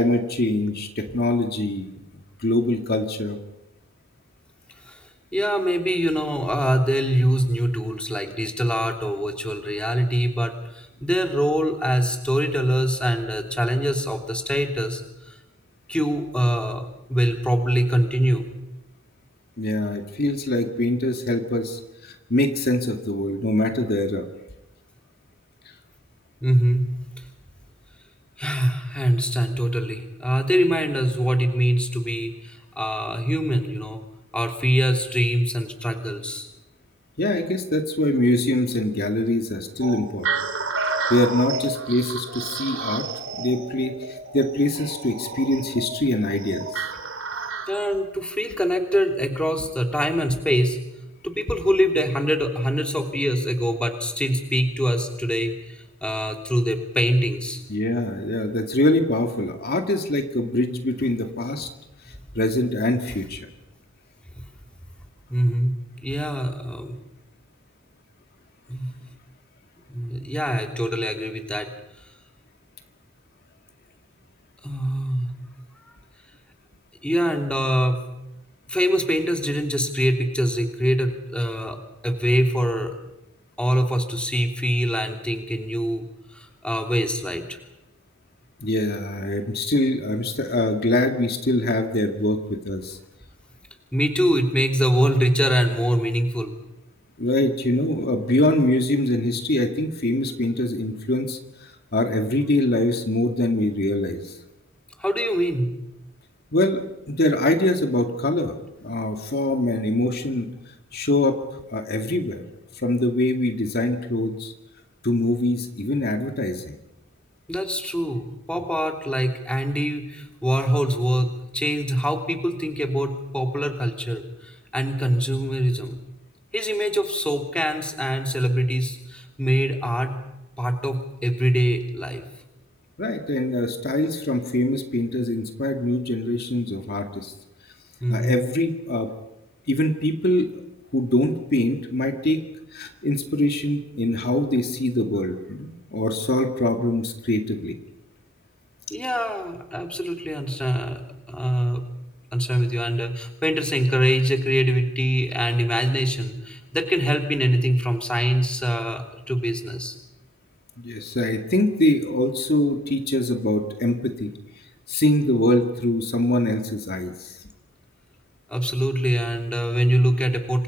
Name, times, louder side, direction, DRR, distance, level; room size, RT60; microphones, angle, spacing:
voice 1, 0.0-1.9 2.4-3.4 19.6-24.2 37.2-40.3 41.1-43.1 43.4-46.9 57.7-61.7 62.3-63.5 88.6-93.0 97.2-104.4 106.5-108.6 108.8-110.5 110.9-111.4 111.7-112.4 112.8-114.5 115.0-116.8 133.0-137.3 138.1-139.1 139.7-140.6 140.9-142.4 142.7-147.8 160.8-164.3 164.9-167.4, left 1 dB, 50° left, 5 dB, 2.2 m, -23 dB
voice 2, 5.3-15.4 15.9-18.5 26.4-26.9 27.2-27.3 28.4-34.0 34.3-36.5 47.7-50.8 51.2-57.6 64.3-64.4 65.3-65.8 66.0-66.9 68.7-68.9 69.9-71.7 74.6-75.3 77.0-78.0 78.7-82.9 83.6-86.1 86.3-87.6 93.9-96.6 105.0-105.7 117.5-126.0 126.5-130.1 130.6-132.3 138.0-138.4 148.9-151.0 151.3-151.8 152.3-159.9 168.5-170.6, equal, 5° left, 3 dB, 3.0 m, -24 dB
sound 1, 39.8-48.0, right 4 dB, 65° right, 3.4 m, -30 dB
28.0 x 26.0 x 5.6 m, 0.92 s
head